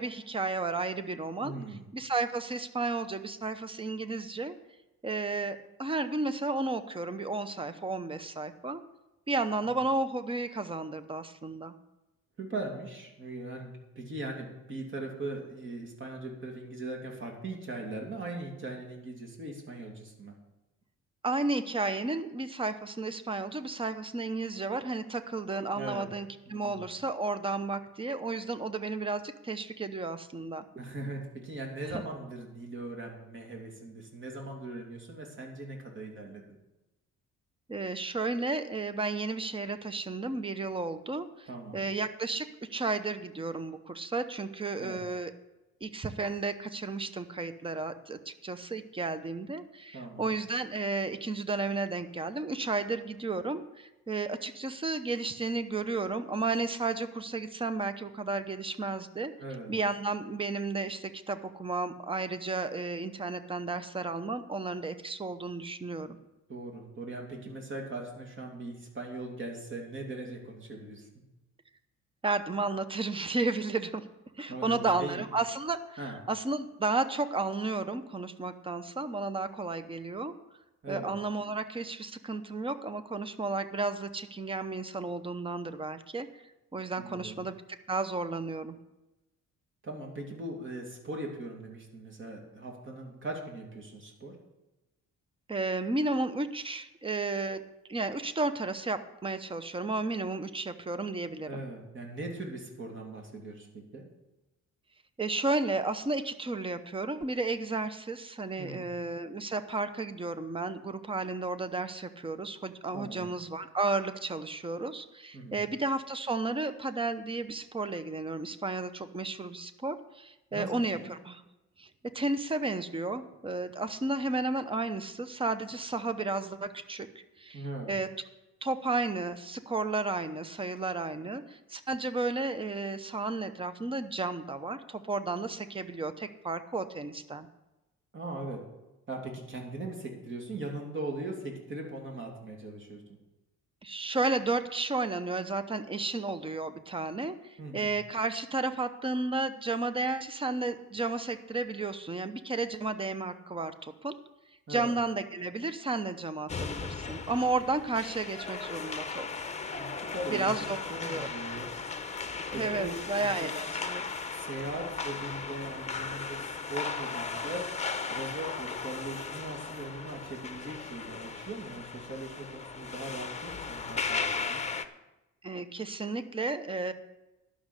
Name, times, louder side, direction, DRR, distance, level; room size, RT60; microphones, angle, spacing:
voice 1, 0.0-1.6 1.9-4.6 5.0-8.8 9.3-11.7 21.2-30.7 31.9-32.0 37.7-41.5 41.7-45.3 45.8-59.3 59.7-66.2 72.2-74.0 74.4-80.3 80.9-86.4 86.7-87.6 87.9-88.8 95.5-97.6 97.9-101.6 105.2-121.4 121.8-128.1 128.6-137.5 143.8-154.2 154.7-159.3 160.3-161.3 162.5-164.0 175.4-176.9, right 3 dB, 15° right, 11 dB, 0.8 m, -33 dB
voice 2, 1.4-1.8 12.4-20.4 25.7-26.1 26.5-26.9 30.8-36.4 41.5-41.9 44.8-45.0 49.9-50.3 59.4-59.7 66.5-71.2 74.5-75.3 76.0-76.2 80.8-81.1 87.0-87.4 89.8-94.4 101.5-104.1 108.6-108.9 112.9-113.3 115.3-115.7 120.5-121.1 127.5-127.9 138.1-138.6 139.1-143.2 147.6-147.9 154.7-154.9 159.8-161.7 162.5-163.5 164.3-167.7 168.1-174.6, right 2 dB, 40° right, 2 dB, 2.7 m, -40 dB
sound 1, 156.5-174.9, left 5 dB, 20° left, 0.9 m, -37 dB
12.0 x 6.3 x 8.2 m, 1.0 s
cardioid pair, 90°, 30 cm